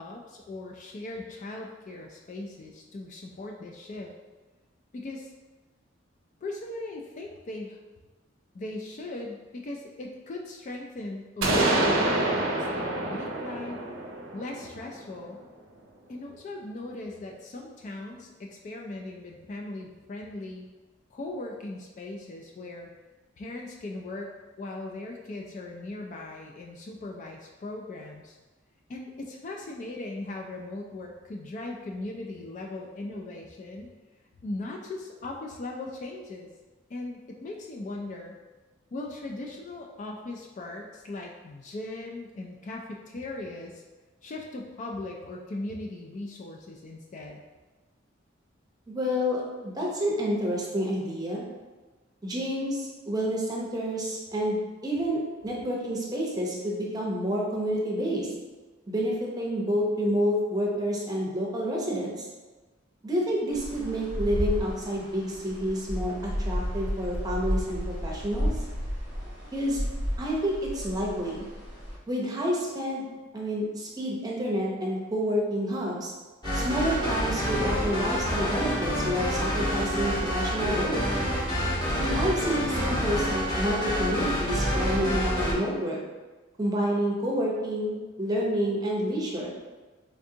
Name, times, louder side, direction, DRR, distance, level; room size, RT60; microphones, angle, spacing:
voice 1, 0.0-4.1 4.9-5.3 6.4-7.8 8.5-13.8 14.3-15.4 16.1-20.7 21.1-22.9 23.4-28.4 28.9-33.9 34.4-36.5 36.9-38.3 38.9-43.8 44.2-47.4, left 2 dB, 40° left, 0 dB, 0.3 m, -38 dB
sound 1, 11.4-15.2, right 2 dB, 85° right, 0.6 m, -27 dB
voice 2, 48.9-51.4 52.2-58.3 58.9-62.3 63.0-68.5 69.5-69.8 70.2-71.5 72.1-73.0 73.3-76.1 76.5-81.0 82.0-86.0 86.6-89.5, equal, 20° right, -3 dB, 0.7 m, -29 dB
sound 2, 63.5-72.0, equal, 80° left, 1.3 m, -32 dB
sound 3, 76.4-85.5, equal, 20° left, 1.1 m, -27 dB
3.8 x 3.4 x 2.7 m, 1.3 s
head